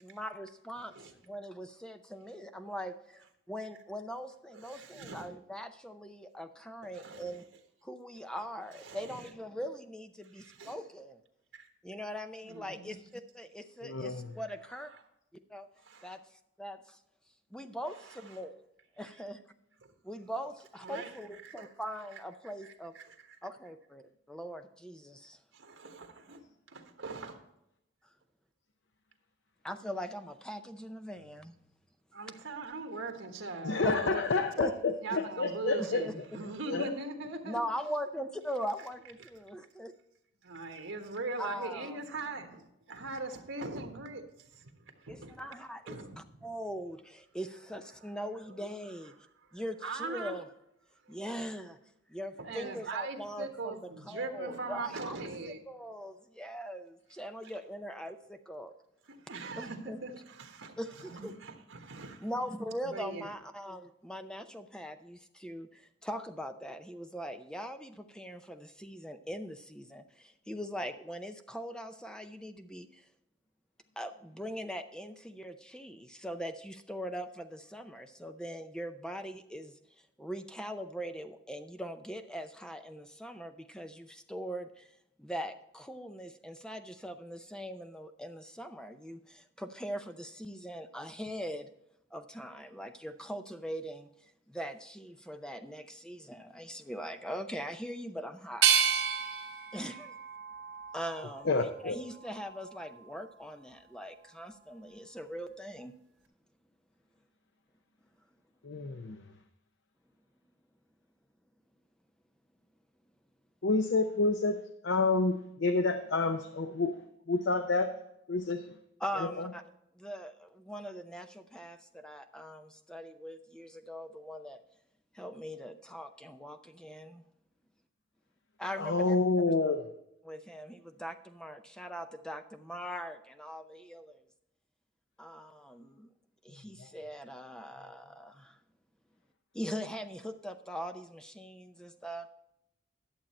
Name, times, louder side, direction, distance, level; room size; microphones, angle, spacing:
voice 1, 0.0-7.5 7.8-11.2 11.8-14.9 15.5-15.7 16.0-17.0 17.5-18.6 19.0-19.4 20.0-22.9 23.4-25.4 29.6-31.6 33.8-34.2 34.6-34.7 35.8-36.4 37.5-39.9 41.4-42.0 45.1-49.1 49.5-50.5 51.1-51.8 52.1-53.8 54.1-55.2 55.7-58.7 59.6-60.0 60.8-61.3 62.2-73.1 74.0-79.8 80.2-91.7 92.1-98.7 99.7-100.1 100.9-106.0 119.0-119.6 119.9-124.6 125.1-127.2 128.6-129.2 130.2-134.2 135.2-136.1 136.4-138.6 139.5-142.3, equal, 5° left, 0.5 m, -41 dB
voice 2, 4.6-5.3 6.9-7.3 8.7-9.2 10.3-10.7 11.5-11.7 12.4-13.0 15.8-16.2 20.8-21.1 21.4-21.7 22.6-23.4 25.5-26.4 26.7-27.4 32.1-34.2 35.0-37.6 40.4-44.2 44.5-45.4 45.9-46.2 49.5-50.3 51.0-51.2 52.4-55.6 59.2-62.3 62.8-63.3, right 3 dB, 85° right, 1.3 m, -41 dB
voice 3, 13.8-14.3 33.6-36.0 36.7-36.9 101.5-102.0 108.6-109.2 113.6-114.6 114.8-116.9 117.3-117.9 118.3-118.6 119.4-119.5 128.8-129.9, left 3 dB, 65° left, 0.6 m, -29 dB
sound 1, 98.6-101.5 102.1-102.9, right 7 dB, 70° right, 1.4 m, -31 dB
11.5 x 7.3 x 4.3 m
head